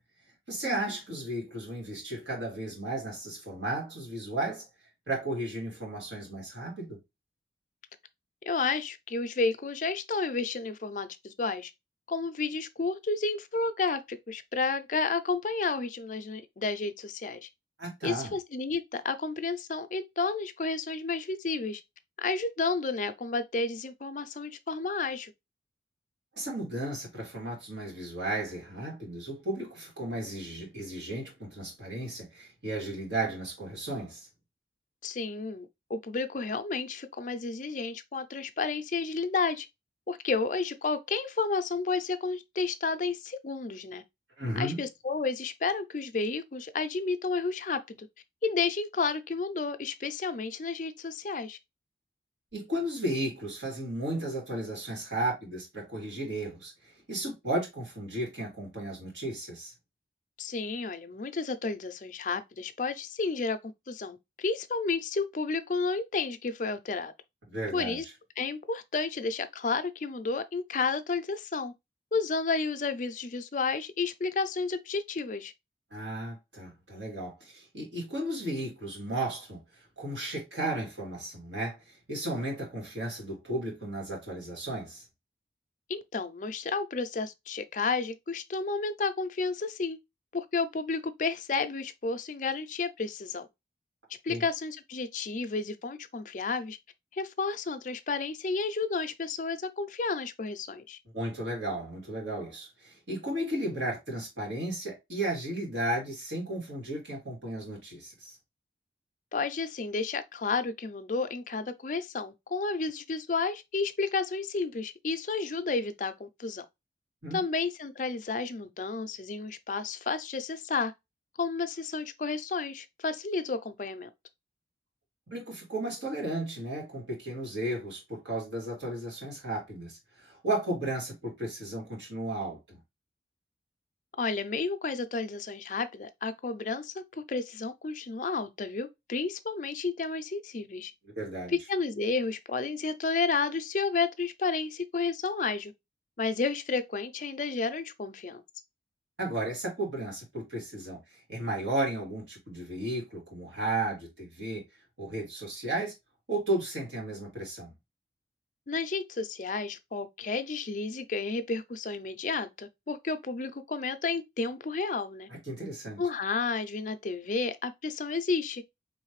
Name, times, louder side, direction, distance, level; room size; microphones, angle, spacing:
voice 1, 0.5-4.7 5.1-7.0 17.8-18.3 26.4-34.3 44.4-44.8 52.5-59.7 67.5-68.0 75.9-79.6 80.0-85.0 94.3-94.4 101.1-108.3 117.2-117.4 125.3-132.8 141.0-141.5 149.2-154.6 155.0-155.9 156.3-157.7 165.3-166.0, right 1 dB, 85° right, 2.5 m, -34 dB
voice 2, 8.5-11.7 12.1-17.5 18.0-21.8 22.2-25.3 35.0-39.7 40.1-44.0 44.6-48.1 48.4-51.6 60.4-67.1 67.7-68.0 68.4-71.7 72.1-75.5 85.9-90.0 90.3-93.5 94.2-96.8 97.1-101.0 109.3-116.7 117.3-120.9 121.4-124.1 134.2-140.9 141.5-145.7 146.2-148.4 158.7-165.3 166.0-168.6, left 4 dB, 45° left, 0.4 m, -31 dB
4.3 x 3.2 x 3.1 m
head